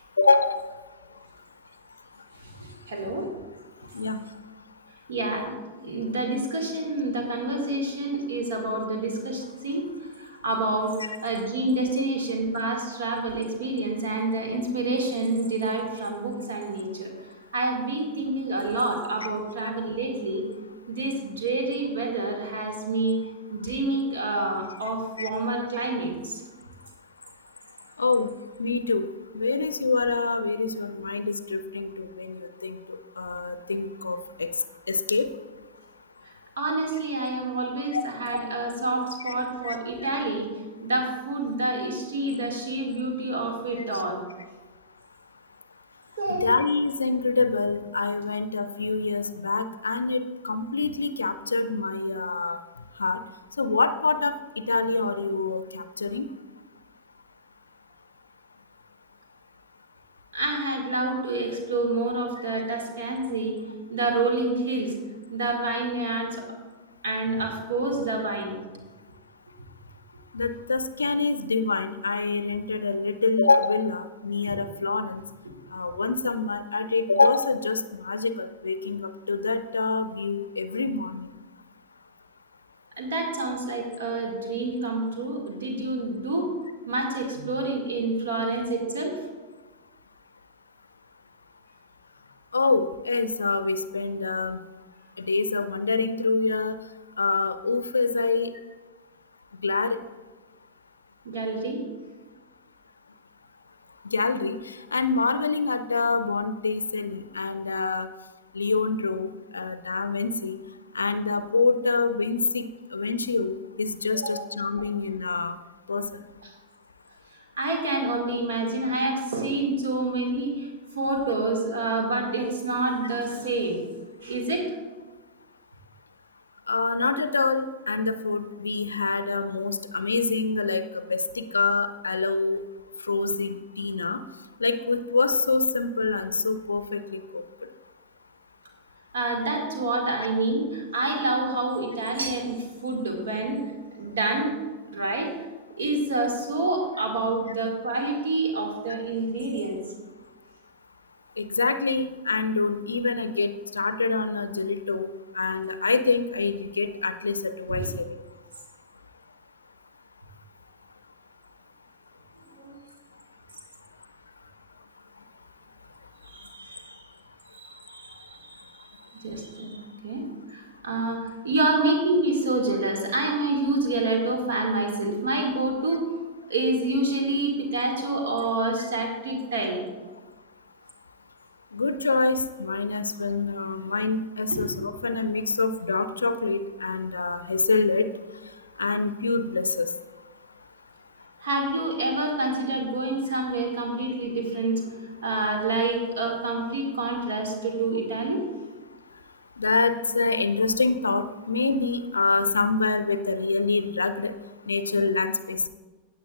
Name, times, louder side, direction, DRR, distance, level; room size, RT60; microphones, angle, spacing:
voice 1, 0.2-0.6 3.9-4.2 25.2-25.3 28.0-28.3 28.6-29.1 29.3-34.5 34.9-35.3 37.9-38.0 38.6-38.7 39.6-39.7 46.3-52.6 53.0-53.2 53.6-54.3 54.6-56.3 70.3-75.2 75.7-81.3 92.5-94.6 95.2-96.8 97.2-98.5 99.6-100.0 104.1-104.6 104.9-108.1 108.5-110.6 110.9-112.7 112.9-115.6 115.9-116.1 126.7-130.8 131.1-132.6 133.1-134.2 134.6-137.4 151.4-155.1 155.3-158.0 181.7-188.1 188.8-189.9 199.6-204.3 204.7-205.6, left 4 dB, 75° left, 13 dB, 0.5 m, -25 dB
voice 2, 2.4-3.3 5.1-5.5 5.8-17.1 17.5-20.5 20.9-23.2 23.5-26.4 36.6-40.5 40.8-44.2 46.2-46.5 60.3-63.6 63.9-64.9 65.3-66.5 67.0-68.6 83.0-86.5 86.9-89.2 101.2-101.8 114.1-114.5 114.8-114.9 116.4-116.5 117.6-120.7 121.0-123.8 124.2-124.8 139.1-143.6 144.0-144.6 144.9-145.3 145.8-149.8 157.7-157.9 162.5-162.7 166.2-167.1 167.5-170.2 170.5-176.0 176.5-179.8 184.5-184.6 191.4-198.4, right 2 dB, 65° right, 1 dB, 2.0 m, -28 dB
16.0 x 8.6 x 2.4 m, 1.3 s
figure-of-eight pair, 90°, 0 cm